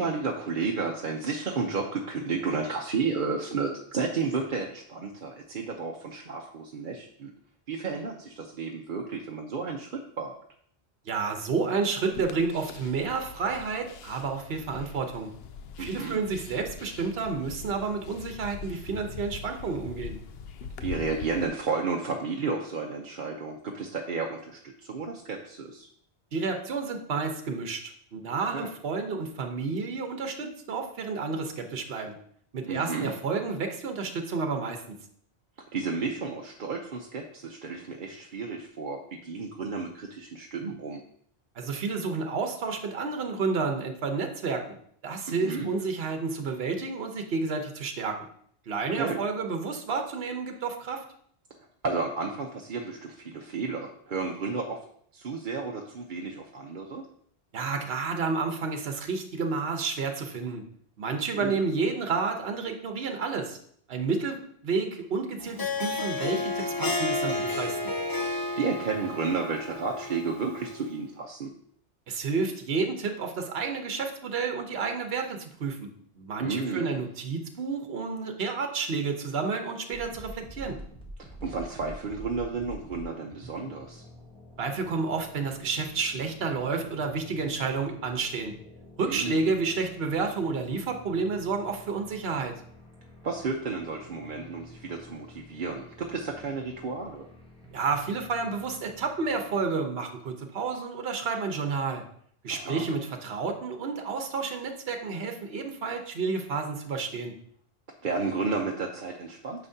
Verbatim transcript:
ehemaliger Kollege hat seinen sicheren Job gekündigt und ein Café eröffnet. Seitdem wirkt er entspannter, erzählt aber auch von schlaflosen Nächten. Wie verändert sich das Leben wirklich, wenn man so einen Schritt wagt? Ja, so ein Schritt, der bringt oft mehr Freiheit, aber auch viel Verantwortung. Viele fühlen sich selbstbestimmter, müssen aber mit Unsicherheiten wie finanziellen Schwankungen umgehen. Wie reagieren denn Freunde und Familie auf so eine Entscheidung? Gibt es da eher Unterstützung oder Skepsis? Die Reaktionen sind meist gemischt. Nahe Freunde und Familie unterstützen oft, während andere skeptisch bleiben. Mit ersten Erfolgen wächst die Unterstützung aber meistens. Diese Mischung aus Stolz und Skepsis stelle ich mir echt schwierig vor. Wie gehen Gründer mit kritischen Stimmen um? Also viele suchen Austausch mit anderen Gründern, etwa in Netzwerken. Das hilft, Unsicherheiten zu bewältigen und sich gegenseitig zu stärken. Kleine Erfolge bewusst wahrzunehmen, gibt oft Kraft. Also am Anfang passieren bestimmt viele Fehler. Hören Gründer oft zu sehr oder zu wenig auf andere? Ja, gerade am Anfang ist das richtige Maß schwer zu finden. Manche übernehmen jeden Rat, andere ignorieren alles. Ein Mittelweg und gezieltes Prüfen, welche Tipps passen, ist am hilfreichsten. Wie erkennen Gründer, welche Ratschläge wirklich zu ihnen passen? Es hilft, jeden Tipp auf das eigene Geschäftsmodell und die eigenen Werte zu prüfen. Manche führen ein Notizbuch, um Ratschläge zu sammeln und später zu reflektieren. Und wann zweifeln Gründerinnen und Gründer denn besonders? Zweifel kommen oft, wenn das Geschäft schlechter läuft oder wichtige Entscheidungen anstehen. Rückschläge wie schlechte Bewertungen oder Lieferprobleme sorgen oft für Unsicherheit. Was hilft denn in solchen Momenten, um sich wieder zu motivieren? Gibt es da kleine Rituale? Ja, viele feiern bewusst Etappenerfolge, machen kurze Pausen oder schreiben ein Journal. Gespräche mit Vertrauten und Austausch in Netzwerken helfen ebenfalls, schwierige Phasen zu überstehen. Werden Gründer mit der Zeit entspannt?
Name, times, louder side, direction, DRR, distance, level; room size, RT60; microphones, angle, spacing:
voice 1, 0.0-7.3 7.7-10.3 15.8-16.2 20.8-25.9 28.5-28.7 32.7-33.1 35.7-41.0 45.3-45.7 48.9-49.2 51.8-54.8 55.1-57.0 61.3-61.6 68.6-71.5 76.4-77.0 81.2-84.0 89.0-89.5 93.2-97.3 102.5-102.9 108.0-109.7, right 4 dB, 55° right, 0 dB, 0.8 m, -32 dB
voice 2, 11.1-15.3 15.8-20.2 26.3-27.8 28.1-32.2 32.5-34.8 41.6-48.2 48.7-51.0 57.5-60.6 61.0-63.6 63.9-67.9 72.1-75.9 76.2-80.8 84.6-88.5 89.0-92.5 97.7-102.0 102.4-107.3, right 4 dB, 70° right, 5 dB, 1.1 m, -30 dB
sound 1, 12.0-21.5, left 6 dB, 75° left, 0.8 m, -43 dB
Harp, 65.4-70.9, left 2 dB, 25° left, 0.6 m, -32 dB
sound 2, 79.9-99.6, equal, 5° left, 1.5 m, -48 dB
9.2 x 5.9 x 2.7 m, 0.63 s
omnidirectional pair, 1.1 m